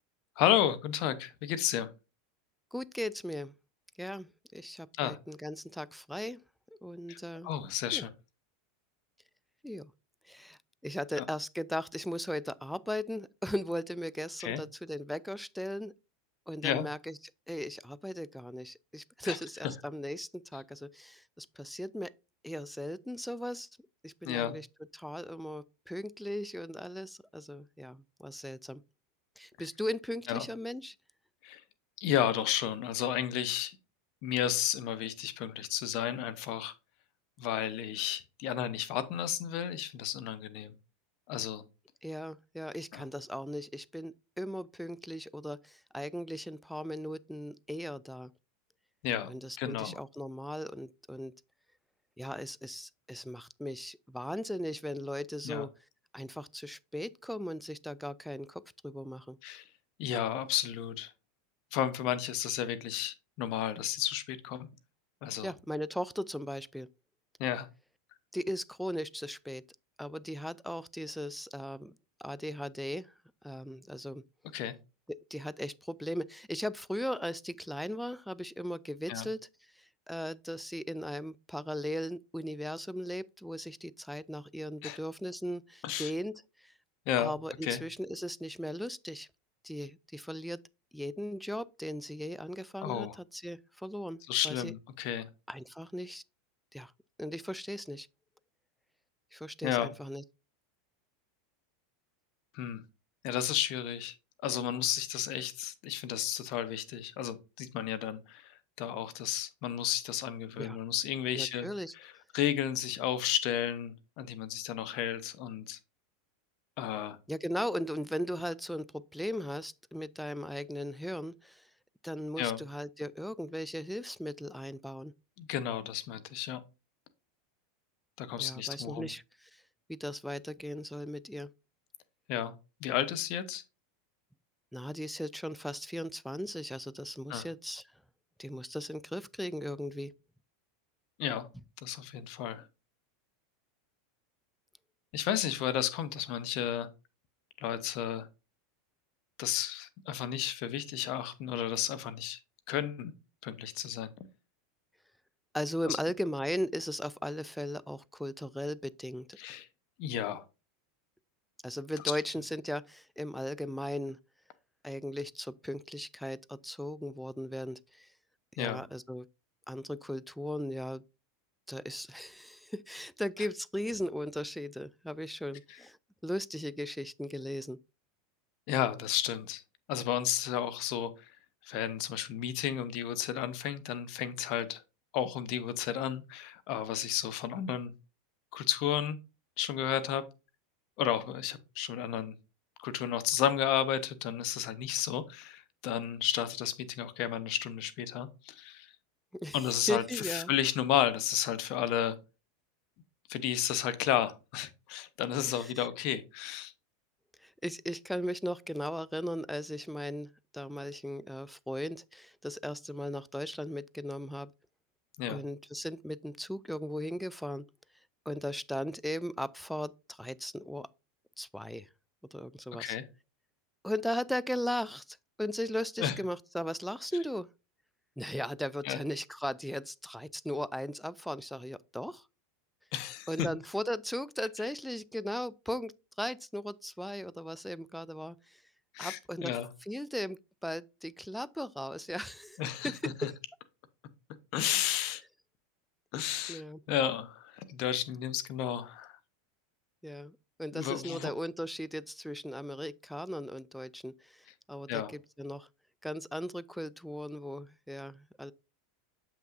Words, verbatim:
Hallo, guten Tag. Wie geht's dir? Gut geht's mir. Ja, ich habe Ah, heute 'n ganzen Tag frei und, äh, oh, sehr ja, schön. ja. Ich hatte Ja, erst gedacht, ich muss heute arbeiten und wollte mir gestern okay. dazu den Wecker stellen und dann Ja. merke ich: „Ey, ich arbeite gar nicht.“ Ich das ist erst am nächsten Tag. Also, das passiert mir eher selten so was. Ich bin Ja. eigentlich total immer pünktlich und alles. Also, ja, war seltsam. Bist du 'n pünktlicher Ja. Mensch? Ja, doch schon. Also, eigentlich mir ist immer wichtig, pünktlich zu sein, einfach weil ich die anderen nicht warten lassen will. Ich finde das unangenehm. Also, Ja, ja, ich ja. kann das auch nicht. Ich bin immer pünktlich oder eigentlich ein paar Minuten eher da. Ja, Und das finde ich genau. auch normal und und ja, es es es macht mich wahnsinnig, wenn Leute so Ja. einfach zu spät kommen und sich da gar keinen Kopf drüber machen. Ja, absolut. Vor allem für manche ist das ja wirklich normal, dass sie zu spät kommen. Ja, Also, meine Tochter zum Beispiel, ja. die ist chronisch zu spät, aber die hat auch dieses, ähm, A D H D, ähm, also Okay. D die hat echt Probleme. Ich habe früher, als die klein war, habe ich immer Ja. gewitzelt, äh, dass sie in einem parallelen Universum lebt, wo sich die Zeit nach ihren Bedürfnissen dehnt. Ja, Aber okay. inzwischen ist es nicht mehr lustig. Die die verliert jeden Job, den sie je angefangen hat, Oh, hat sie verloren, so weil sie schlimm. Okay. einfach nicht ja, und ich verstehe es nicht. Ich verstehe es Ja. einfach nicht. Hm. Ja, das ist schwierig. Also, man muss sich das echt ich finde das total wichtig. Also, sieht man ja dann da auch, dass man muss sich das angewöhnen. Ja, Man muss irgendwelche natürlich. Regeln sich aufstellen, an die man sich dann auch hält und, äh Ja, genau. Und und wenn du halt so 'n Problem hast mit deinem eigenen Hirn, dann musst ja, du halt dir irgendwelche Hilfsmittel einbauen. genau, das meinte ich, ja. Da kommst du Ja, nicht weiß drum noch rum. nicht, wie das weitergehen soll mit ihr. Ja. Wie alt ist sie jetzt? Na, die ist jetzt schon fast vierundzwanzig, also das muss Ah, jetzt die muss das in 'n Griff kriegen irgendwie. ja, das auf jeden Fall. Ich weiß nicht, woher das kommt, dass manche Leute das einfach nicht für wichtig erachten oder das einfach nicht können, pünktlich zu sein. Also, im Also, Allgemeinen ist es auf alle Fälle auch kulturell bedingt. ja, Also, wir das Deutschen stimmt. sind ja im Allgemeinen eigentlich zur Pünktlichkeit erzogen worden, während ja, Ja, also andere Kulturen, ja, da ist da gibt's Riesenunterschiede, habe ich schon lustige Geschichten gelesen. ja, das stimmt. Also, bei uns ist ja auch so, wenn zum Beispiel 'n Meeting um die Uhrzeit anfängt, dann fängt's halt auch um die Uhrzeit an. Aber was ich so von anderen Kulturen schon gehört habe oder auch ich habe schon mit anderen Kulturen auch zusammengearbeitet, dann ist das halt nicht so. Dann startet das Meeting auch gerne mal 'ne Stunde später. Und das ist halt v Ja, völlig normal. Das ist halt für alle für die ist das halt klar. Dann ist es auch wieder okay. ich ich kann mich noch genau erinnern, als ich meinen damaligen, äh, Freund das erste Mal nach Deutschland mitgenommen habe Ja, und wir sind mit dem Zug irgendwo hingefahren und da stand eben Abfahrt dreizehn Uhr zwei oder irgend so was. okay. Und da hat er gelacht und sich lustig gemacht. Ich sage: „Was lachst 'n du?“ „Na ja, der wird ja Ja, nicht grad jetzt dreizehn Uhr eins abfahren.“ Ich sage: „Ja, doch.“ Und dann fuhr der Zug tatsächlich genau Punkt dreizehn Uhr zwei oder was eben grade war, ab und da ja. fiel dem bald die Klappe raus, ja. Ja, Ja, die Deutschen nehmen's genau. ja. Und das Wo ist nur wo der Unterschied jetzt zwischen Amerikanern und Deutschen. Aber da ja, gibt's ja noch ganz andere Kulturen, wo ja, al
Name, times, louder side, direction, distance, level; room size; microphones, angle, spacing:
voice 1, 0.4-1.9 5.0-5.2 7.1-7.2 7.4-8.1 11.2-11.3 14.4-14.6 16.6-16.9 19.2-19.4 24.2-24.6 29.6-29.7 30.3-30.4 31.4-31.6 32.0-33.8 34.2-36.7 37.4-40.7 41.3-41.6 42.9-43.0 49.0-49.3 49.6-50.0 55.4-55.7 59.4-59.6 60.0-61.1 61.7-64.7 65.2-65.5 67.4-67.7 74.5-74.7 79.1-79.3 84.8-85.0 85.8-86.1 87.1-87.3 87.6-87.8 92.8-93.2 94.3-95.3 99.6-99.9 102.5-102.8 103.2-104.1 104.4-111.7 111.9-115.8 116.8-117.2 122.4-122.6 125.4-126.6 128.2-129.1 132.3-132.5 132.8-133.6 137.3-137.5 141.2-141.5 141.8-142.6 145.1-146.9 147.6-148.3 149.4-152.4 152.7-153.1 153.4-154.1 155.9-156.0 159.4-159.7 160.0-160.4 168.6-168.8 178.7-179.6 179.9-181.3 181.6-184.8 185.1-187.9 188.5-189.2 189.6-190.2 191.0-192.3 192.8-198.9 199.5-202.2 203.3-206.7 215.2-215.4 222.8-223.1 226.0-226.1 228.8-229.0 232.9-233.5 238.9-239.7 242.6-243.3 244.5-245.2 246.1-246.6 246.9-249.2 250.7-251.3 254.9-255.1, left 11 dB, 55° left, 0.8 m, -32 dB
voice 2, 2.7-3.5 4.0-6.4 6.7-7.5 7.9-8.0 9.6-9.9 10.3-15.9 16.5-17.2 17.5-22.1 22.4-23.7 24.0-24.7 24.9-28.8 29.4-31.0 42.0-48.3 49.3-51.3 52.2-55.7 56.1-59.4 65.4-66.9 68.3-69.6 70.0-71.9 72.2-73.1 73.4-74.2 75.1-79.5 80.1-86.3 86.6-86.7 87.2-89.3 89.6-90.6 90.9-94.7 95.5-96.2 96.7-96.9 97.2-98.1 99.3-100.2 110.6-110.8 111.4-111.9 117.3-121.6 122.0-125.1 128.4-129.6 129.9-131.5 134.7-137.8 138.4-140.1 155.5-159.4 161.6-164.2 164.8-168.1 168.5-169.3 169.7-171.0 171.7-176.0 176.2-177.8 199.3-199.6 199.9-200.5 205.5-205.7 207.4-214.5 215.3-217.6 218.3-220.9 221.4-221.9 222.3-223.0 223.8-227.5 228.2-232.2 233.3-238.4 239.0-239.5 239.9-243.3 246.5-246.8 250.0-255.7 256.0-258.5, equal, ahead, 0.3 m, -38 dB
7.2 x 5.8 x 2.5 m
hypercardioid pair, 110°, 0 cm